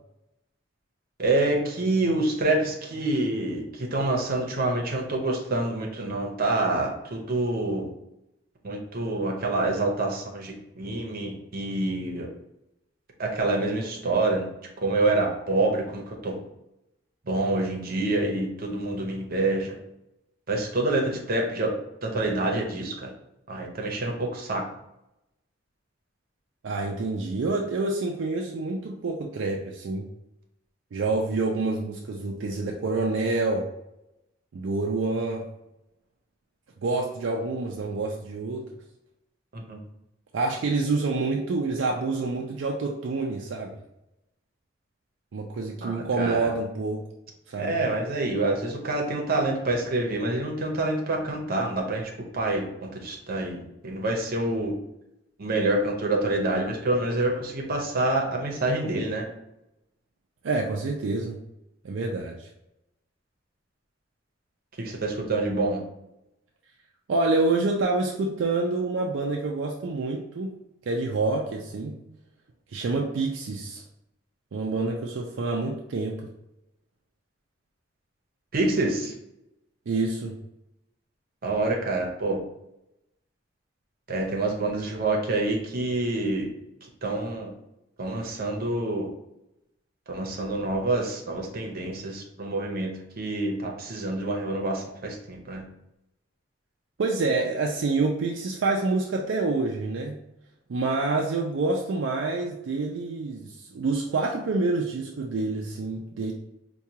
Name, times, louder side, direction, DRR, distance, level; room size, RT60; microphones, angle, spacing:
voice 1, 1.2-7.9 8.6-12.3 13.2-14.5 14.8-16.4 17.3-19.7 20.5-21.8 22.0-23.1 23.5-24.7 39.5-39.8 45.8-46.5 47.5-54.7 55.4-59.3 64.8-65.8 78.5-79.1 81.4-82.4 84.1-86.5 87.0-87.5 88.0-89.1 90.1-92.9 93.2-95.6, right 2 dB, 50° right, 0 dB, 0.7 m, -27 dB
voice 2, 26.6-30.1 30.9-33.7 34.5-35.5 36.8-38.7 40.3-43.8 45.3-47.0 47.5-47.8 60.4-61.4 61.8-62.5 67.1-70.5 70.9-72.0 72.7-73.8 74.5-76.3 79.9-80.4 97.0-100.2 100.7-106.3, right 3 dB, 75° right, 0 dB, 0.4 m, -27 dB
4.6 x 2.3 x 2.8 m, 0.87 s
head